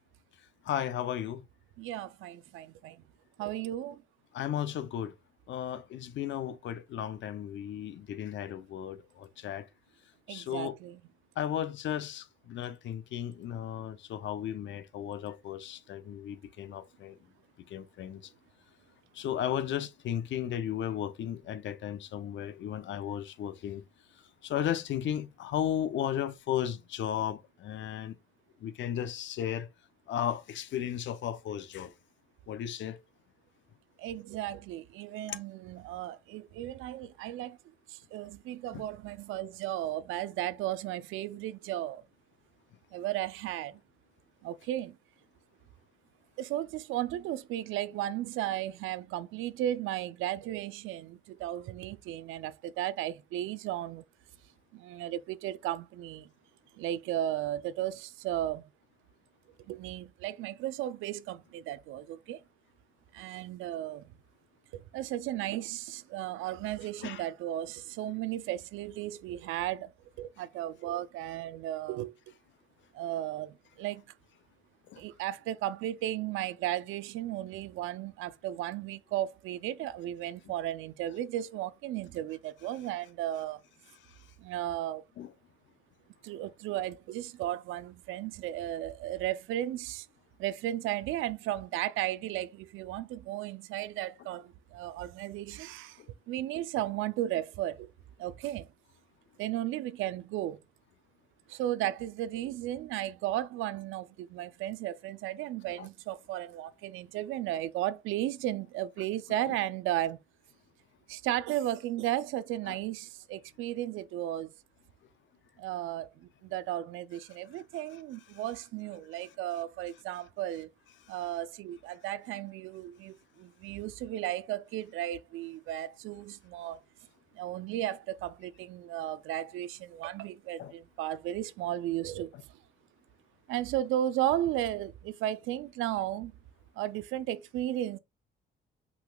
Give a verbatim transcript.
Hi, how are you? Yeah, fine, fine, fine. How are you? I'm also good. Uh, it's been a quite long time we didn't had a word or chat. So Exactly. I was just you know, thinking, you know, so how we met, how was our first time we became our friend, became friends. So I was just thinking that you were working at that time somewhere, even I was working. So I was just thinking, how was your first job, and we can just share our experience of our first job. What do you say? Exactly. Even uh, e- even I I like to uh, speak about my first job as that was my favorite job ever I had. Okay. So just wanted to speak like once I have completed my graduation twenty eighteen, and after that I placed on mm, a reputed company like uh, that was uh, name like Microsoft based company that was okay. And uh, uh, such a nice uh, organization that was, so many facilities we had at our work. And uh, uh, like e- after completing my graduation, only one after one week of period, uh, we went for an interview, just walk-in interview that was. And uh, uh, through, through I just got one friend's re- uh, reference reference I D, and from that I D, like if you want to go inside that con- uh, organization, we need someone to refer. Okay, then only we can go. So that is the reason I got one of the, my friend's reference I D and went so for an walk-in interview, and I got placed in a place there. And I started working there. Such a nice experience it was. uh, that organization, everything was new. Like uh, for example, uh, see, at that time we, u- we we used to be like a kid, right? We were too small. Only after completing uh, graduation one week were in part very small we used to. And so those all, uh, if I think now, a different experience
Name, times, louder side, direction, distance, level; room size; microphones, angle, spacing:
voice 1, 0.6-1.5 4.3-5.1 5.5-9.7 10.3-10.8 11.4-17.2 17.7-18.3 19.1-23.8 24.1-28.2 28.6-29.7 30.1-31.9 32.5-33.0 35.3-35.4 38.7-38.8 67.0-67.2 74.9-75.0 84.0-84.2 85.2-85.3 96.0-96.1 105.8-105.9 109.5-109.6 112.7-112.8 130.6-130.7, left 10 dB, 70° left, 0.6 m, -35 dB
voice 2, 1.8-3.0 3.4-4.0 10.3-11.0 34.0-37.6 37.9-42.0 42.9-43.8 44.4-45.0 46.4-54.0 54.7-56.3 56.8-58.7 59.7-62.4 63.1-64.1 64.7-69.9 70.2-72.1 72.9-74.0 75.0-83.6 84.4-85.0 86.2-90.1 90.4-97.9 98.2-98.7 99.4-100.6 101.5-110.2 111.1-114.5 115.6-120.7 121.1-126.8 127.3-132.6 133.5-136.3 136.8-138.0, right 13 dB, 90° right, 0.4 m, -35 dB
5.8 x 3.9 x 2.3 m
cardioid pair, 90°, 20 cm